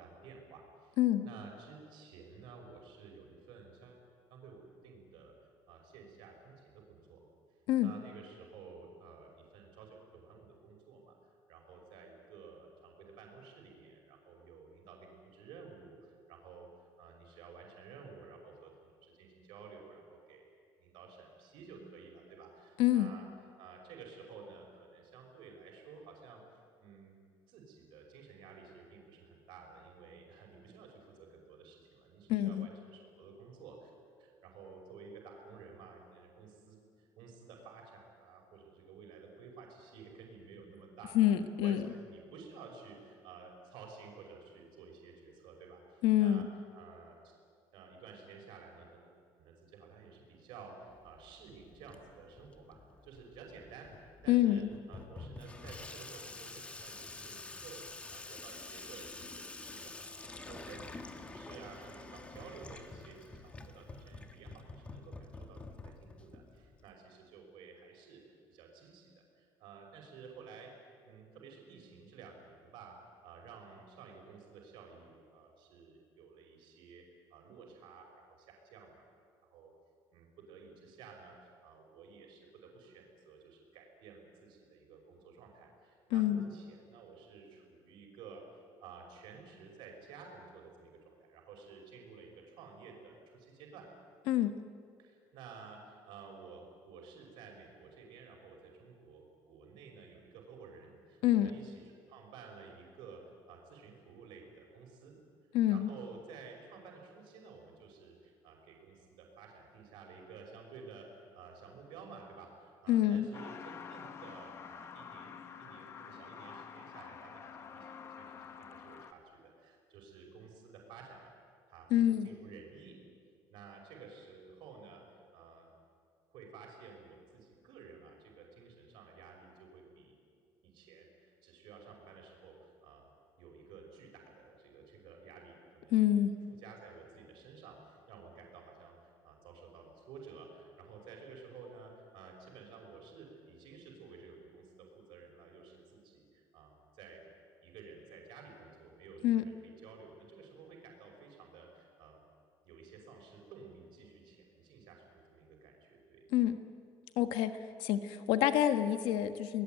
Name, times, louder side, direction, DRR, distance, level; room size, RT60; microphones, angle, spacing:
voice 1, 0.0-1.0 1.2-4.0 4.3-5.3 5.7-7.2 7.8-11.2 11.5-20.5 20.8-23.3 23.6-27.2 27.5-33.9 34.2-41.3 41.6-41.8 42.1-46.4 46.7-47.3 47.7-49.1 49.4-54.6 54.9-70.7 71.0-73.0 73.2-77.0 77.3-79.1 79.4-79.7 80.1-88.4 88.8-93.9 95.0-103.2 103.5-105.2 105.7-117.9 118.2-121.3 121.7-123.0 123.5-125.0 125.3-125.7 126.3-130.1 130.6-133.1 133.4-147.2 147.6-152.2 152.6-156.2, right 5 dB, 65° right, 1 dB, 5.7 m, -53 dB
voice 2, 22.8-23.1 32.3-32.7 41.1-41.8 46.0-46.5 54.3-54.7 86.1-86.5 94.3-94.5 101.2-101.5 105.5-105.9 112.9-113.3 121.9-122.3 135.9-136.4 149.2-149.5 156.3-156.6 157.2-157.5 157.8-159.6, left 12 dB, 80° left, 9 dB, 1.3 m, -27 dB
Water tap faucet / Sink (filling or washing), 50.9-66.9, left 3 dB, 15° left, 1.5 m, -48 dB
Truck, 113.3-119.1, left 7 dB, 30° left, 1.2 m, -48 dB
30.0 x 20.0 x 9.3 m, 2.2 s
cardioid pair, 175°, 9 cm